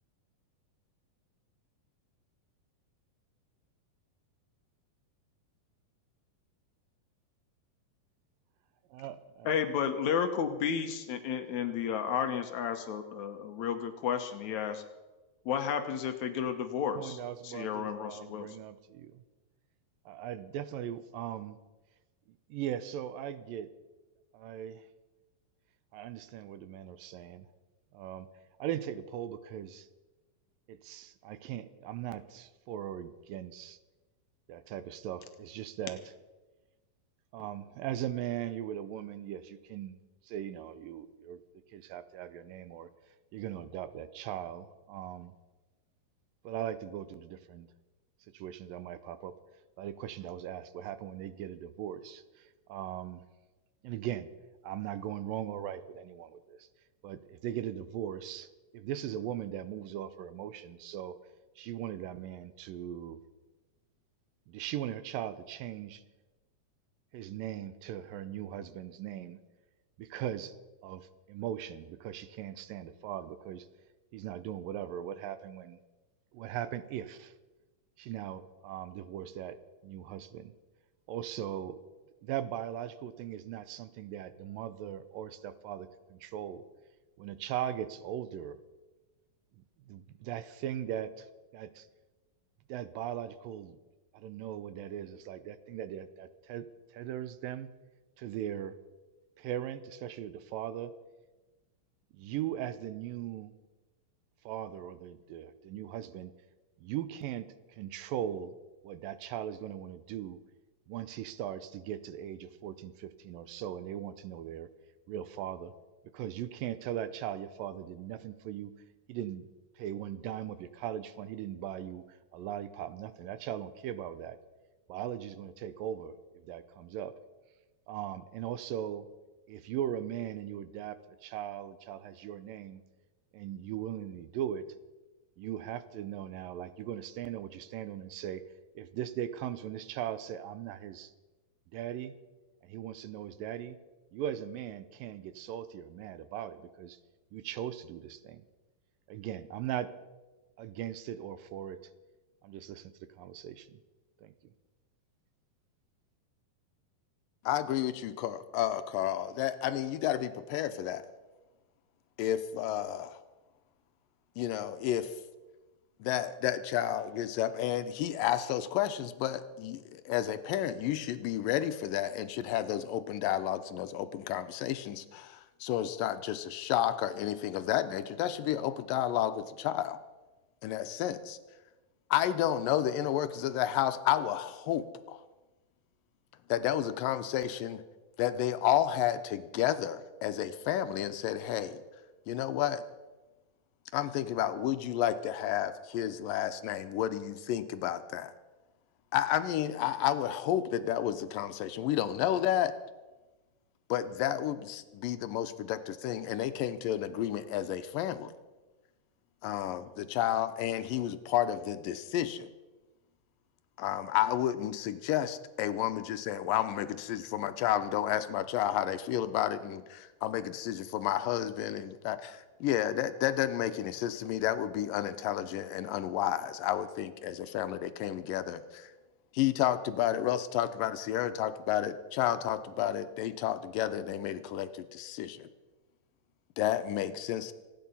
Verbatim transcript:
Uh, Hey, but Lyrical Beast in, in, in the uh, audience asked a, a, a real good question. He asked, "What happens if they get a point divorce?" I was about Sierra and to Russell um, bring Wilson. up to you. I, I definitely, um, yeah. So I get, I, I understand what the men are saying. Um, I didn't take the poll because it's, I can't, I'm not for or against that type of stuff. It's just that, um, as a man, you're with a woman. Yes, you can say, you know, you, your, the kids have to have your name, or you're going to adopt that child. Um, But I like to go through the different situations that might pop up. Like the question that was asked, what happened when they get a divorce? Um, and again, I'm not going wrong or right with anyone with this, but if they get a divorce, if this is a woman that moves off her emotions, so she wanted that man to, she wanted her child to change his name to her new husband's name because of emotion, because she can't stand the father, because he's not doing whatever. What happened when, what happened if she now um, divorced that new husband? Also, that biological thing is not something that the mother or stepfather can control. When a child gets older, that thing that that that biological, I don't know what that is. It's like that thing that that, that te- tethers them to their parent, especially the father. You as the new father or the, the, the new husband, you can't control what that child is going to want to do once he starts to get to the age of fourteen, fifteen or so, and they want to know their real father, because you can't tell that child your father did nothing for you. He didn't pay one dime of your college fund. He didn't buy you a lollipop, nothing. That child don't care about that. Biology is going to take over if that comes up. Um, and also, if you're a man and you adopt a child, the child has your name, and you willingly do it, you have to know now, like, you're going to stand on what you stand on and say, if this day comes when this child say, I'm not his daddy, and he wants to know his daddy, you as a man can't get salty or mad about it because you chose to do this thing. Again, I'm not against it or for it. I'm just listening to the conversation. Thank you. I agree with you, Carl. Uh, Carl. That I mean, you got to be prepared for that. If uh, you know, if that that child gets up and he asks those questions, but you, as a parent, you should be ready for that and should have those open dialogues and those open conversations, so it's not just a shock or anything of that nature. That should be an open dialogue with the child in that sense. I don't know the inner workings of that house. I would hope that that was a conversation that they all had together as a family and said, hey, you know what? I'm thinking about, would you like to have his last name? What do you think about that? I, I mean, I, I would hope that that was the conversation. We don't know that, but that would be the most productive thing. And they came to an agreement as a family, uh, the child, and he was part of the decision. Um, I wouldn't suggest a woman just saying, well, I'm gonna make a decision for my child and don't ask my child how they feel about it, and I'll make a decision for my husband. And I, yeah, that, that doesn't make any sense to me. That would be unintelligent and unwise. I would think as a family they came together. He talked about it, Russell talked about it, Sierra talked about it, Child talked about it. They talked together and they made a collective decision. That makes sense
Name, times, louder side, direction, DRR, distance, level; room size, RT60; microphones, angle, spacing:
voice 1, 8.9-9.5 17.0-19.2 20.1-21.6 22.5-23.7 24.3-24.8 25.9-27.5 27.9-28.3 28.6-29.9 30.7-33.8 34.5-36.0 37.3-40.0 40.2-41.4 41.7-42.9 43.3-45.3 46.4-47.7 48.3-49.3 49.8-53.3 53.8-54.3 54.6-56.7 57.0-61.2 61.6-63.2 64.5-66.0 67.1-69.4 70.0-70.5 70.8-73.7 74.1-75.8 76.3-77.3 78.0-80.5 81.1-81.8 82.2-86.6 87.2-88.6 89.6-91.3 91.5-91.9 92.7-93.8 94.1-96.7 96.9-97.7 98.2-98.7 99.4-100.9 102.1-103.5 104.5-106.3 106.8-108.5 108.8-110.4 110.9-114.7 115.1-115.7 116.1-118.7 119.1-119.5 119.8-124.4 124.9-127.1 127.9-129.1 129.5-132.8 133.3-134.6 135.4-138.4 138.8-141.1 141.7-142.2 142.6-143.8 144.1-147.0 147.3-148.4 149.1-149.9 150.6-151.8 152.4-153.8 154.2-154.5, right 11 dB, 90° right, 14 dB, 2.5 m, -39 dB
voice 2, 9.4-14.8 15.5-17.2 17.4-18.5, left 8 dB, 65° left, 8 dB, 2.2 m, -32 dB
voice 3, 157.5-161.0 162.2-163.2 164.4-165.1 166.0-180.0 180.6-181.4 182.1-185.2 186.5-187.8 188.2-191.8 192.3-192.8 193.9-198.3 199.1-202.7 203.9-208.3 209.4-212.5 213.8-228.8 229.3-235.5 236.6-237.5, left 12 dB, 85° left, 12 dB, 2.4 m, -31 dB
27.0 x 9.3 x 5.5 m, 1.2 s
omnidirectional pair, 4.0 m